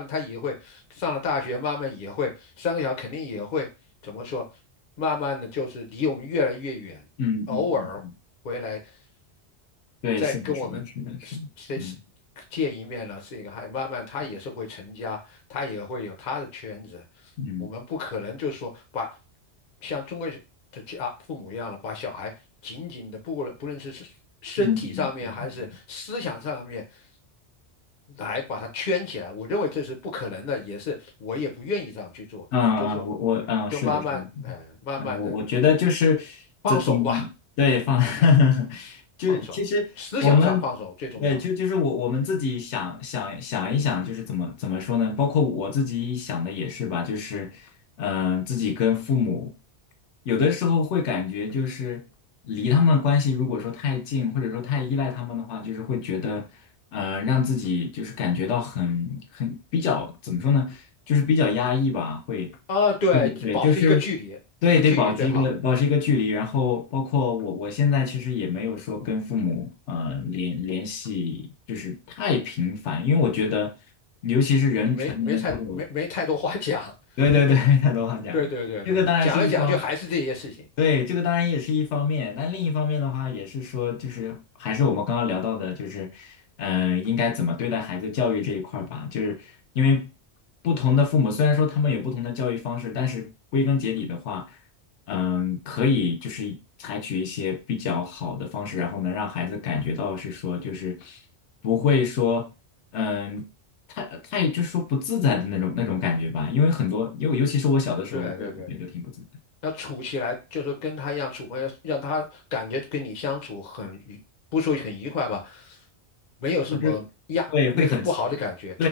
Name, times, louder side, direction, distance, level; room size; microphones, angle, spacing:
voice 1, 0.0-3.7 4.0-4.4 5.0-7.0 7.5-8.0 8.4-8.8 10.2-10.8 11.2-11.9 12.4-17.0 17.6-19.2 19.8-20.4 20.7-22.3 22.6-24.1 24.4-26.8 28.2-32.5 32.8-33.0 33.7-35.4 36.6-37.2 38.2-38.3 39.3-39.5 40.0-41.4 62.7-64.4 64.6-65.5 74.9-76.9 77.3-77.4 78.3-80.6 108.1-108.7 109.6-114.2 114.5-115.8 116.4-118.9, left 4 dB, 55° left, 0.7 m, -29 dB
voice 2, 7.2-8.1 10.0-11.5 11.8-12.0 17.4-17.7 24.6-25.7 32.5-34.3 35.0-36.4 36.7-37.3 37.6-39.9 40.2-40.6 41.2-47.7 48.0-49.5 50.3-52.0 52.4-56.5 56.9-62.6 63.1-64.0 64.6-73.7 74.2-75.8 77.2-78.4 78.9-79.8 80.8-89.5 89.7-90.1 90.6-94.5 95.1-101.2 101.6-102.5 102.9-103.5 103.9-109.3 116.7-117.0 117.5-118.1 118.8-118.9, left 6 dB, 85° left, 0.9 m, -24 dB
3.1 x 2.3 x 2.4 m
omnidirectional pair, 1.2 m